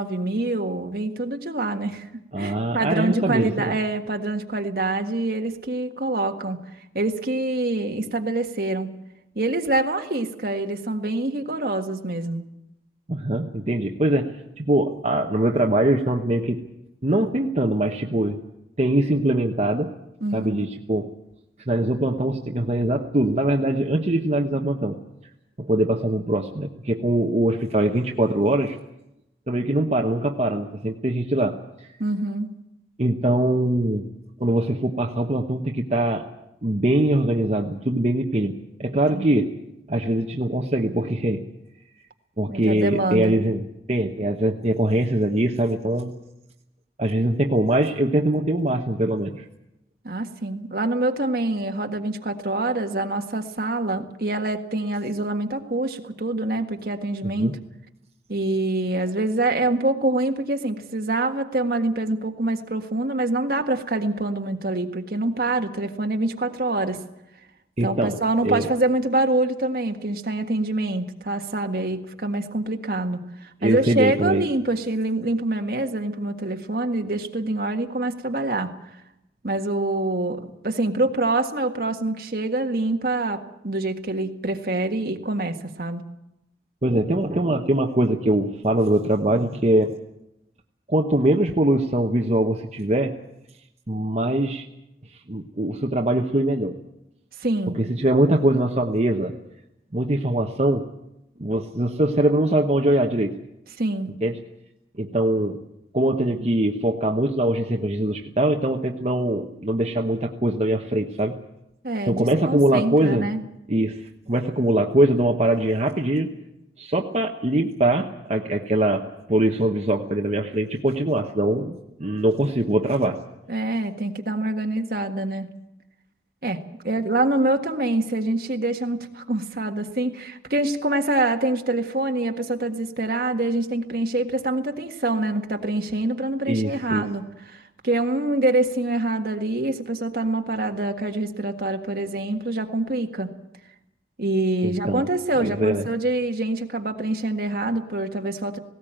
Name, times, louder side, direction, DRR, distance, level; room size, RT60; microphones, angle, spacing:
voice 1, 0.0-2.1 2.4-6.6 6.9-9.0 9.4-12.4 20.2-20.7 32.0-32.6 39.1-39.3 42.5-43.4 50.0-57.6 58.3-67.0 67.8-78.7 79.4-86.0 97.4-97.8 103.8-104.1 106.4-106.5 111.8-113.4 123.5-125.5 126.4-126.6 126.8-143.3 144.2-148.6, right 2 dB, 55° right, 4 dB, 1.7 m, -25 dB
voice 2, 2.3-3.7 13.1-16.6 17.0-18.4 18.8-19.9 20.3-21.1 21.7-25.0 25.6-28.8 29.5-31.6 33.0-34.1 34.4-36.2 36.6-39.5 39.9-41.4 42.4-43.6 43.9-46.1 47.0-49.4 57.4-57.5 67.8-68.2 68.4-68.7 73.6-74.5 86.8-89.9 90.9-93.1 93.9-94.6 95.3-96.8 97.7-99.3 99.9-100.9 101.4-103.4 104.2-104.4 105.0-105.6 105.9-111.3 112.1-113.3 113.7-116.4 116.8-123.2 136.5-137.1 144.6-145.0 145.4-145.9, right 1 dB, 40° right, 1 dB, 1.0 m, -22 dB
18.5 x 17.5 x 8.9 m, 0.86 s
head